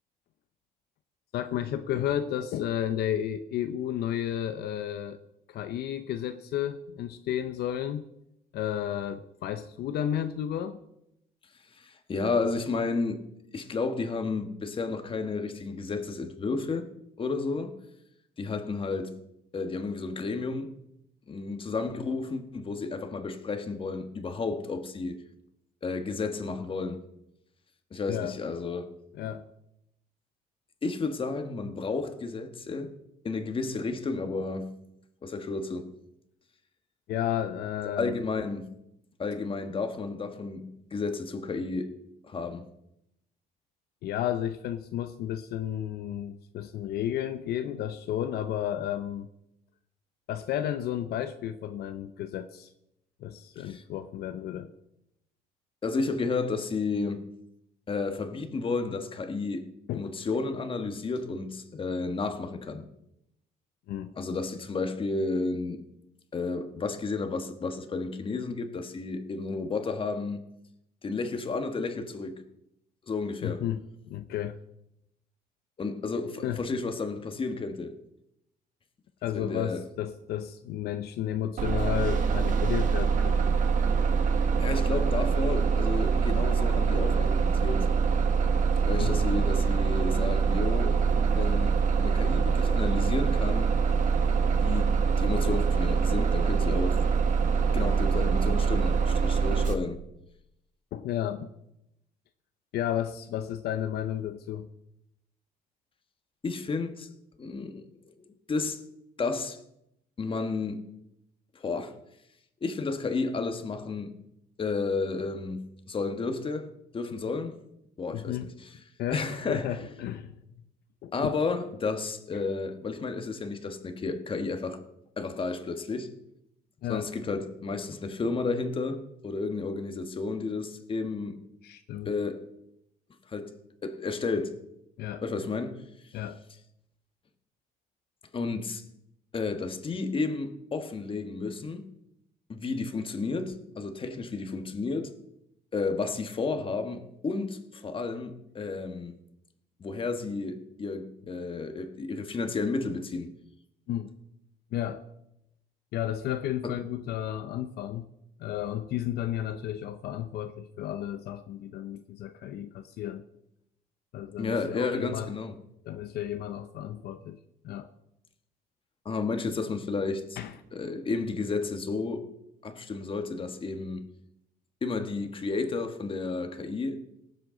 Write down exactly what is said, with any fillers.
Sag mal, ich habe gehört, dass äh, in der E U neue äh, K I-Gesetze entstehen sollen. Äh, weißt du da mehr drüber? Ja, also ich meine, ich glaube, die haben bisher noch keine richtigen Gesetzesentwürfe oder so. Die hatten halt, äh, die haben irgendwie so ein Gremium mh, zusammengerufen, wo sie einfach mal besprechen wollen, überhaupt, ob sie äh, Gesetze machen wollen. Ich weiß nicht, Ja, also ja. ich würde sagen, man braucht Gesetze in eine gewisse Richtung, aber was sagst du dazu? Also Ja, äh, allgemein, allgemein darf man, darf man Gesetze zu K I haben. ja, also ich finde, es muss ein bisschen, es müssen Regeln geben, das schon, aber ähm, was wäre denn so ein Beispiel von einem Gesetz, das entworfen werden würde? Also ich habe gehört, dass sie äh, verbieten wollen, dass K I Emotionen analysiert und äh, nachmachen kann. Hm. Also dass sie zum Beispiel, äh, was ich gesehen habe, was, was es bei den Chinesen gibt, dass sie eben so einen Roboter haben, den lächelt schon an und der lächelt zurück. So ungefähr. Mhm. Okay. Und also ver verstehst du, was damit passieren könnte? Also wenn Also was, der, dass, dass Menschen emotional manipuliert werden. ja, ich glaube davor, also genau so haben die auch argumentiert. Weißt du, dass sie, dass sie sagen, jo, wenn eine K I wirklich analysieren kann, wie die Emotionen von jemandem sind, dann können sie auch genau dem seine Emotionen stimmen, st st steuern. Ja. Ja, was, was ist deine Meinung dazu? Ich finde, dass, dass man, boah, ich finde, dass K I alles machen äh, ähm, sollen dürfte, dürfen sollen. Boah, ich weiß nicht. Mhm. Ja. Aber das, äh, weil ich meine, es ist ja nicht, dass eine K I einfach, einfach da ist plötzlich, sondern es Ja, gibt halt meistens eine Firma dahinter oder irgendeine Organisation, die das eben stimmt. äh, halt äh, erstellt. Weißt du, Ja, was ich meine? ja. Und äh, dass die eben offenlegen müssen, wie die funktioniert, also technisch, wie die funktioniert, äh, was sie vorhaben und vor allem, ähm, woher sie ihr, äh, ihre finanziellen Mittel beziehen. Hm. Ja. Ja, das wäre auf jeden Fall ein guter Anfang. Äh, und die sind dann ja natürlich auch verantwortlich für alle Sachen, die dann mit dieser K I passieren. Also dann ist Ja, ja auch ja, ganz jemand, genau. dann ist ja jemand auch verantwortlich. Ja. Aber meinst du jetzt, dass man vielleicht äh, eben die Gesetze so abstimmen sollte, dass eben immer die Creator von der K I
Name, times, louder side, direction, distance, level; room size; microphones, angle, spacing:
voice 1, 1.3-5.2 5.5-8.1 8.5-10.8 28.1-28.4 29.1-29.5 37.1-38.2 44.0-49.3 50.3-52.7 53.2-54.7 59.9-60.1 63.9-64.1 73.4-74.6 76.4-76.6 79.2-83.6 89.0-89.2 93.9-94.0 100.9-101.5 102.7-104.7 118.1-118.5 119.0-120.3 121.0-121.3 126.8-127.1 131.6-132.1 135.0-135.2 136.1-136.4 153.9-154.1 154.7-155.0 155.9-158.1 158.4-163.2 164.1-165.4 165.8-167.4 167.6-167.9 170.4-170.6, left 11 dB, 70° left, 0.7 m, -32 dB
voice 2, 11.8-13.2 13.5-16.9 17.2-17.8 18.4-19.1 19.5-20.7 21.3-25.2 25.8-27.0 27.9-28.9 30.8-32.9 33.2-34.7 35.2-35.9 38.0-38.7 39.2-41.9 42.2-42.7 53.6-53.8 55.8-57.2 57.9-59.7 59.9-62.8 64.2-65.8 66.3-70.4 71.0-72.4 73.1-73.6 75.8-77.9 79.3-79.8 84.6-87.9 88.9-91.0 91.3-93.7 94.6-97.1 97.7-100.0 106.4-107.1 107.4-108.8 109.2-109.6 110.2-110.8 111.5-111.9 112.6-114.1 114.6-117.5 118.0-118.4 119.1-119.7 121.1-124.8 125.2-126.1 126.9-131.4 132.0-132.4 133.3-133.5 133.8-134.5 135.2-135.8 136.0-136.1 138.3-138.8 139.3-141.9 142.5-145.1 145.7-149.1 149.8-153.3 156.6-156.7 164.4-165.5 169.0-170.4 170.7-172.3 172.6-174.0 174.8-177.0, left 4 dB, 30° left, 1.4 m, -32 dB
Bus, 81.6-99.7, right 5 dB, 50° right, 1.4 m, -24 dB
19.0 x 7.9 x 3.8 m
cardioid pair, 110°, 17 cm